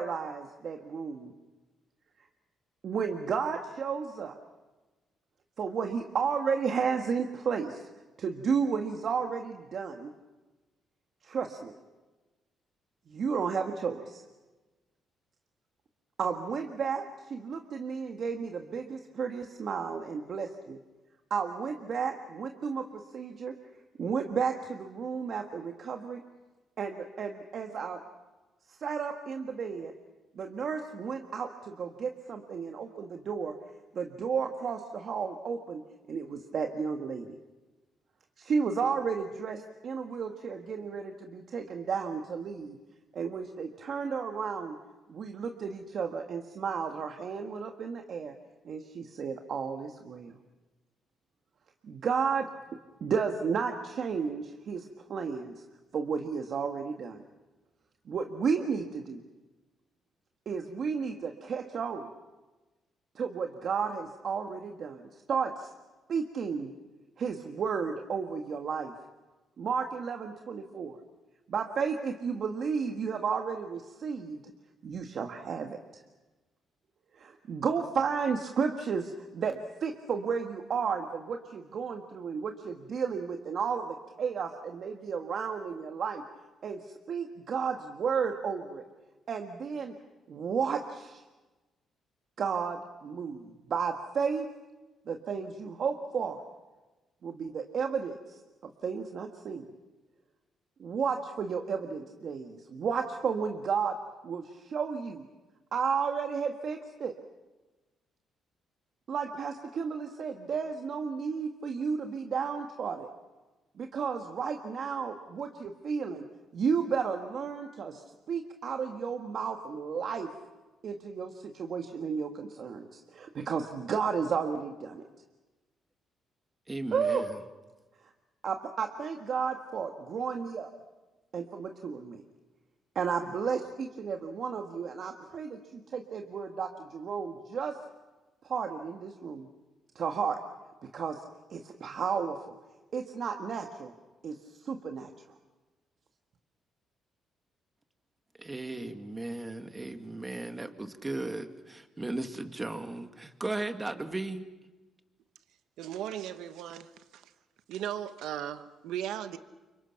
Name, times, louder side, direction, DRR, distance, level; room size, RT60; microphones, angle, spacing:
voice 1, 0.0-1.3 2.8-4.3 5.6-7.9 8.2-10.1 11.2-11.7 13.1-14.2 16.2-20.8 21.3-26.2 26.8-28.0 28.7-29.9 30.3-33.5 33.9-35.8 36.1-37.3 38.4-42.7 43.1-44.7 45.1-48.3 48.6-50.3 51.8-52.5 53.0-55.6 55.9-57.2 58.1-59.2 60.4-62.1 63.1-65.0 65.3-65.7 66.1-66.7 67.2-68.9 69.6-71.0 71.5-74.4 74.8-75.8 77.1-86.2 86.6-86.8 87.1-88.8 89.3-89.9 90.3-91.2 92.4-94.5 95.1-96.4 97.2-99.7 100.8-104.0 104.2-105.2 105.7-107.1 109.1-113.1 113.8-116.2 116.5-120.3 120.8-125.0 126.9-127.2 128.4-130.7 131.3-132.2 132.9-137.8 138.4-139.5 139.9-140.4 140.9-141.2 141.5-142.4 142.9-143.9 144.2-145.1, right 6 dB, 55° right, 4 dB, 1.6 m, -33 dB
voice 2, 126.7-127.4 148.4-154.4, right 2 dB, 20° right, 7 dB, 2.1 m, -36 dB
voice 3, 155.8-157.3 157.7-159.4, right 10 dB, 85° right, 10 dB, 1.2 m, -37 dB
29.5 x 25.0 x 5.9 m, 1.2 s
cardioid pair, 90°, 0 cm